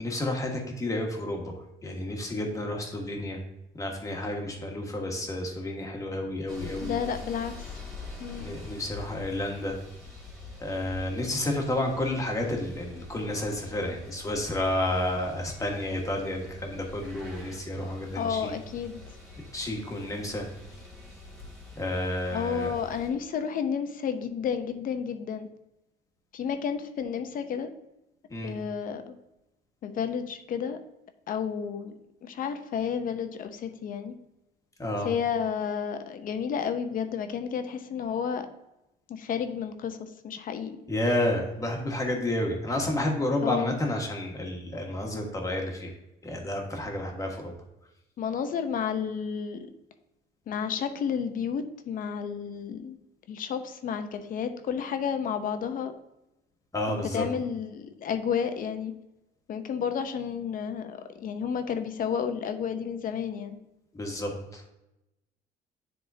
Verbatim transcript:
نفسي أروح حتت كتير أوي في أوروبا، يعني نفسي جدًا أروح سلوفينيا، أنا عارف إن هي حاجة مش مألوفة بس سلوفينيا حلوة أوي، أوي، أوي. لا لأ بالعكس. إمم. ن نفسي أروح أيرلندا. آآ نفسي أسافر طبعًا كل الحاجات ال اللي كل الناس عايزة تسافرها يعني سويسرا، أسبانيا، إيطاليا، الكلام ده كله نفسي أروحه جدًا آه التشيك أكيد. التشيك والنمسا. آآ آه أنا نفسي أروح النمسا جدًا، جدًا، جدًا. في مكان في النمسا كده إمم. آآ village كده أو مش عارفة هي village أو city يعني، بس هي آه. جميلة أوي بجد، مكان كده تحس إن هو خارج من قصص مش حقيقي. ياه! باحب الحاجات دي أوي، أنا أصلًا باحب أوروبا عامةً آه. عشان ال المناظر الطبيعية اللي فيها، يعني ده أكتر حاجة باحبها في أوروبا. مناظر مع ال مع شكل البيوت مع ال الshops مع الكافيهات كل حاجة مع بعضها آه بالضبط. بتعمل أجواء يعني، ويمكن برضه عشان يعني هُم كانوا بيسوّقوا الأجواء دي من زمان يعني. بالضبط.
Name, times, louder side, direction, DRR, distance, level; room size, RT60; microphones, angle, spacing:
voice 1, 0.0-3.4 3.7-6.9 8.4-9.8 10.6-18.5 19.5-20.5 21.8-22.7 28.3-28.6 34.8-35.1 40.9-45.9 46.2-47.5 56.7-57.3 63.9-64.7, left 1 dB, 20° left, 1 dB, 1.4 m, -30 dB
sound 1, 6.5-23.1, left 2 dB, ahead, 2.2 m, -45 dB
voice 2, 6.8-7.5 8.2-8.5 18.2-19.0 22.3-25.5 26.3-27.7 28.4-29.1 29.8-30.8 31.3-31.9 32.2-34.1 35.0-38.5 39.1-40.7 43.4-43.8 48.2-49.7 50.5-52.9 53.3-55.9 57.1-58.9 59.5-63.6, left 7 dB, 55° left, 8 dB, 0.7 m, -31 dB
9.9 x 3.7 x 2.7 m, 0.92 s
cardioid pair, 110°, 17 cm